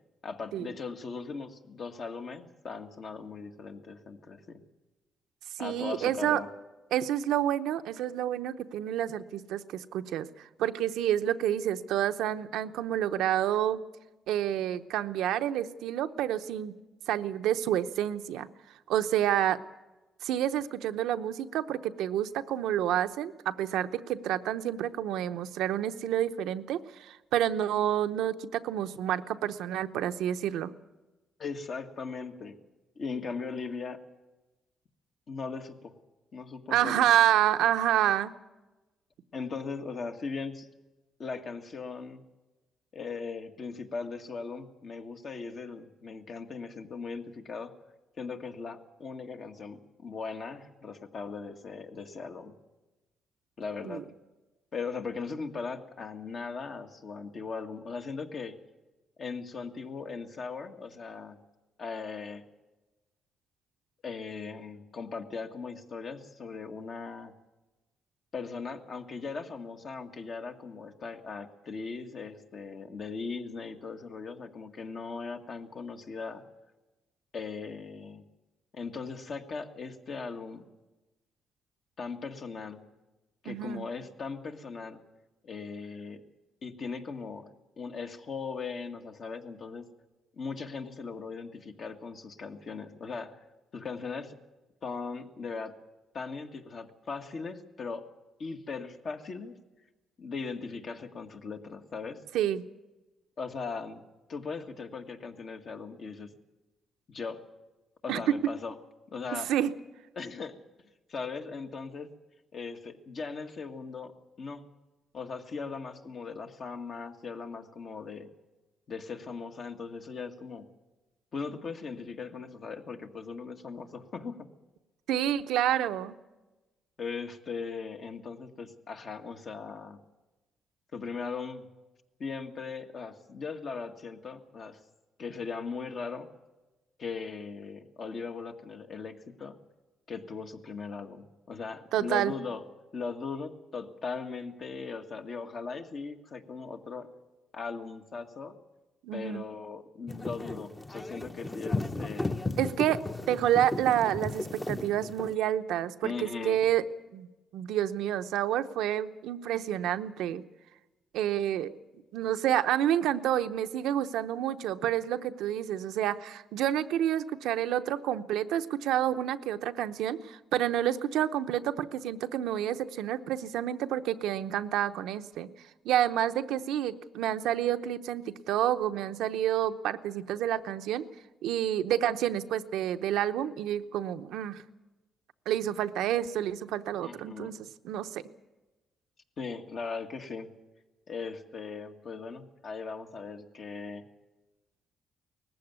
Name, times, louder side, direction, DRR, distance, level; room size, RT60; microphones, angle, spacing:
voice 1, 0.2-4.6 5.6-6.5 31.4-32.6 33.0-34.0 35.3-35.9 36.3-37.1 39.3-40.7 41.2-42.2 42.9-47.7 48.2-52.5 53.6-54.1 54.7-58.6 59.2-61.4 61.8-62.4 64.0-67.3 68.3-76.4 77.3-78.2 78.7-80.6 82.0-82.8 83.4-85.0 85.4-86.2 86.6-87.5 87.8-89.9 90.3-93.5 93.7-94.4 94.8-95.8 96.1-98.1 98.4-99.6 100.2-102.2 103.4-104.0 104.3-106.4 107.1-107.4 108.0-108.7 109.1-109.5 110.2-110.6 111.1-112.1 112.5-114.6 115.1-118.3 118.9-120.7 121.3-124.5 127.0-130.0 130.9-131.7 132.2-134.8 135.2-136.3 137.0-139.6 140.1-142.6 142.9-147.1 147.5-148.5 149.1-152.3 156.0-156.6 187.0-187.5 189.4-190.5 191.1-194.1, left 5 dB, 50° left, 5 dB, 1.9 m, -39 dB
voice 2, 5.6-6.4 6.9-13.8 14.3-16.8 17.1-18.5 18.9-19.6 20.2-30.7 36.7-38.3 53.8-54.0 83.4-83.9 102.3-102.6 108.1-108.2 109.5-109.7 125.1-126.2 141.9-142.3 149.0-149.5 152.6-156.8 157.1-160.4 161.1-161.7 162.1-175.5 175.8-181.1 181.4-184.6 185.5-187.5 187.8-188.2, right 11 dB, 85° right, 8 dB, 0.8 m, -29 dB
sound 1, 150.1-155.4, left 2 dB, 15° left, 1.0 m, -35 dB
19.0 x 15.0 x 9.5 m, 1.1 s
cardioid pair, 90°, 0 cm